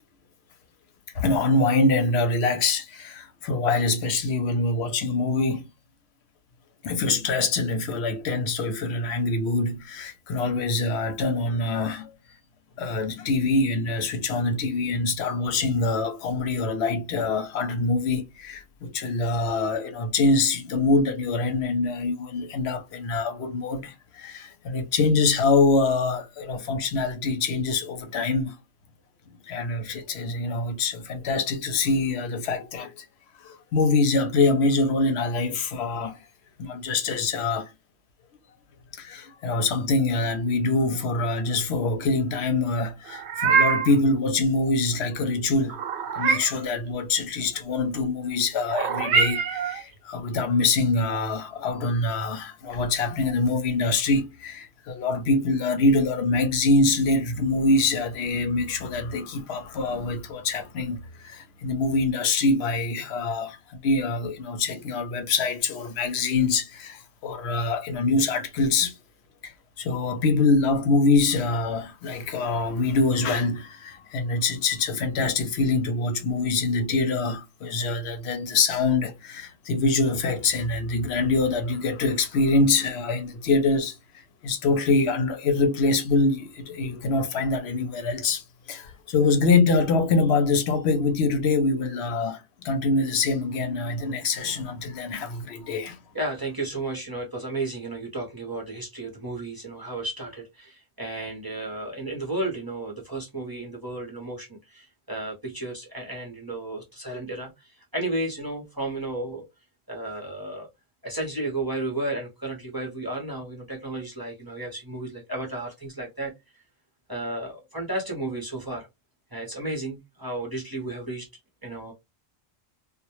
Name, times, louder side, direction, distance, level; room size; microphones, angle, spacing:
voice 1, 1.1-5.7 6.8-12.1 12.8-28.6 29.4-33.1 33.4-36.2 36.6-37.7 38.9-45.8 46.1-69.0 69.4-84.0 84.4-96.0, left 3 dB, 80° left, 0.9 m, -24 dB
Meow, 43.1-44.0 45.7-46.6 48.7-49.8, right 6 dB, 90° right, 0.8 m, -24 dB
voice 2, 96.1-109.4 109.9-110.7 111.0-116.3 117.1-118.9 119.3-121.3 121.6-121.9, right 2 dB, 25° right, 0.7 m, -33 dB
2.2 x 2.1 x 2.9 m
omnidirectional pair, 1.1 m